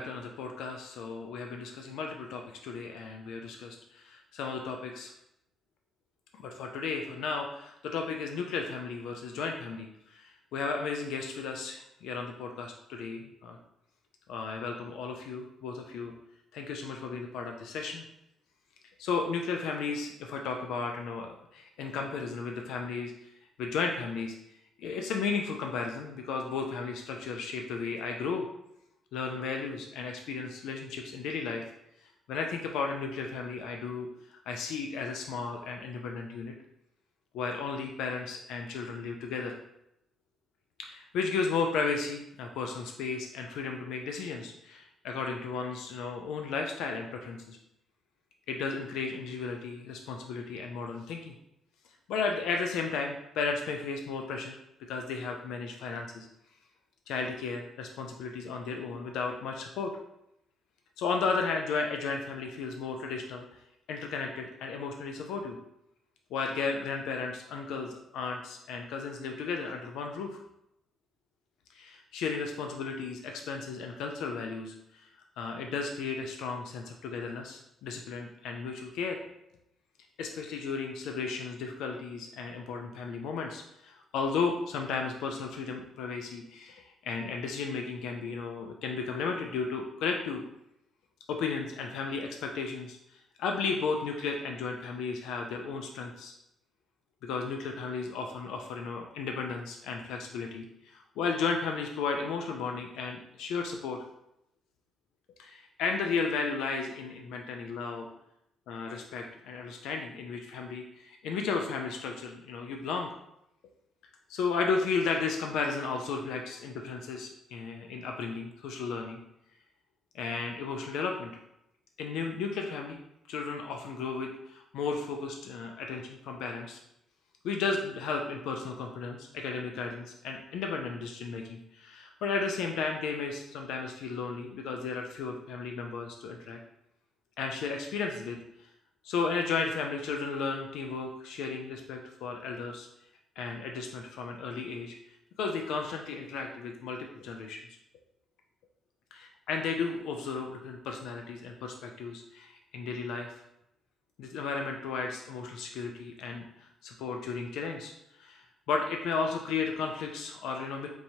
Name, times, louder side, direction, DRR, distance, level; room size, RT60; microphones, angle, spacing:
voice 1, 0.0-5.1 6.3-13.6 14.3-16.1 16.5-18.0 19.0-23.1 23.6-28.5 29.1-31.6 32.3-36.5 37.3-39.6 40.8-47.6 48.5-51.3 52.1-54.6 54.9-56.3 57.1-59.9 61.0-63.6 63.9-65.6 66.3-70.4 71.7-75.1 75.4-79.2 80.2-90.4 91.3-96.3 97.2-104.0 105.4-108.1 108.7-113.1 114.3-119.2 120.1-121.4 122.0-123.0 123.3-126.8 127.4-136.6 137.4-138.7 139.0-142.9 143.4-144.9 145.4-147.6 149.1-153.3 154.2-157.9 158.2-160.9, left 4 dB, 85° left, 3 dB, 0.3 m, -34 dB
4.5 x 2.7 x 2.8 m, 0.81 s
cardioid pair, 90°, 0 cm